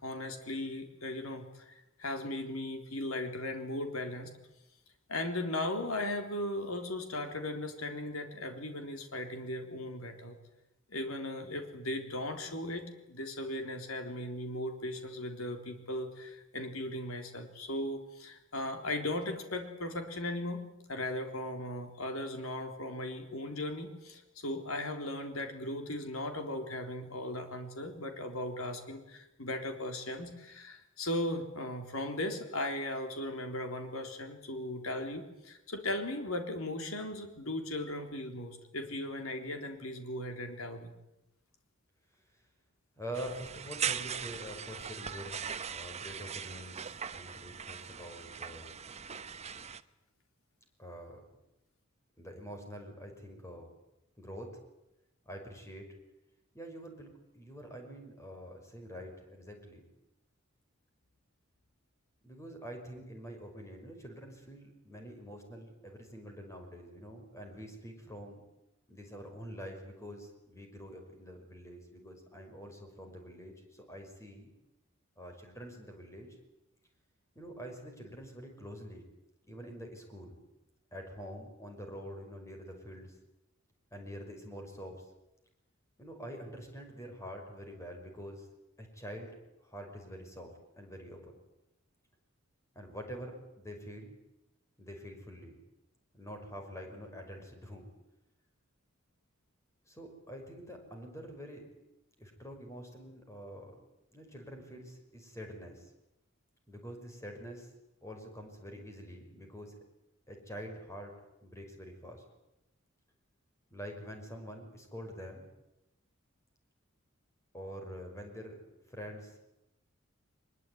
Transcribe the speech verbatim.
honestly, uh, you know, has made me feel lighter and more balanced. And now I have uh, also started understanding that everyone is fighting their own battle. Even uh, if they don't show it, this awareness has made me more patient with the people, including myself. So uh, I don't expect perfection anymore, rather from uh, others, nor from my own journey. So I have learned that growth is not about having all the answers, but about asking better questions. So uh, from this, I also remember one question to tell you. So tell me, what emotions do children feel most? If you have an idea, then please go ahead and tell me. Uh, first of all, thank you for, uh, for sharing your uh, great opinions and great thoughts about uh, uh, the emotional, I think, uh, growth. I appreciate. Yeah, you were, bil- you were, I mean, uh, saying right, exactly. Because I think, in my opinion, you know, children feel many emotional every single day nowadays, you know, and we speak from this our own life because we grow up in the village. Because I'm also from the village, so I see uh, childrens in the village. You know, I see the childrens very closely, even in the school, at home, on the road, you know, near the fields, and near the small shops. You know, I understand their heart very well because a child heart is very soft and very open, and whatever they feel, they feel fully, not half like you know adults do. So I think the another very strong emotion uh, you know, children feels is sadness, because this sadness also comes very easily because a child heart breaks very fast, like when someone scold them, or uh, when their friends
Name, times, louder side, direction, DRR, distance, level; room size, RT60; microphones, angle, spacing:
voice 1, 0.0-4.3 5.1-10.4 10.9-20.6 20.9-40.9, left 1 dB, 75° left, 6 dB, 3.8 m, -37 dB
voice 2, 43.0-45.4 45.7-48.7 50.8-51.2 52.2-53.7 54.2-54.6 55.2-55.9 56.5-59.8 62.2-68.4 68.9-74.5 75.2-76.4 77.3-79.0 79.5-80.4 80.9-83.2 83.9-85.1 86.0-88.5 88.8-89.4 89.6-91.3 92.7-94.2 94.8-95.6 96.1-97.9 99.9-101.7 102.2-103.7 104.1-105.9 106.7-107.7 108.0-109.8 110.3-111.1 111.4-112.2 113.7-115.5 117.5-118.6 118.8-119.5, equal, 15° left, 3 dB, 5.7 m, -46 dB
sound 1, 43.1-49.8, right 7 dB, 30° right, 0.9 m, -40 dB
23.5 x 21.5 x 9.5 m, 0.90 s
head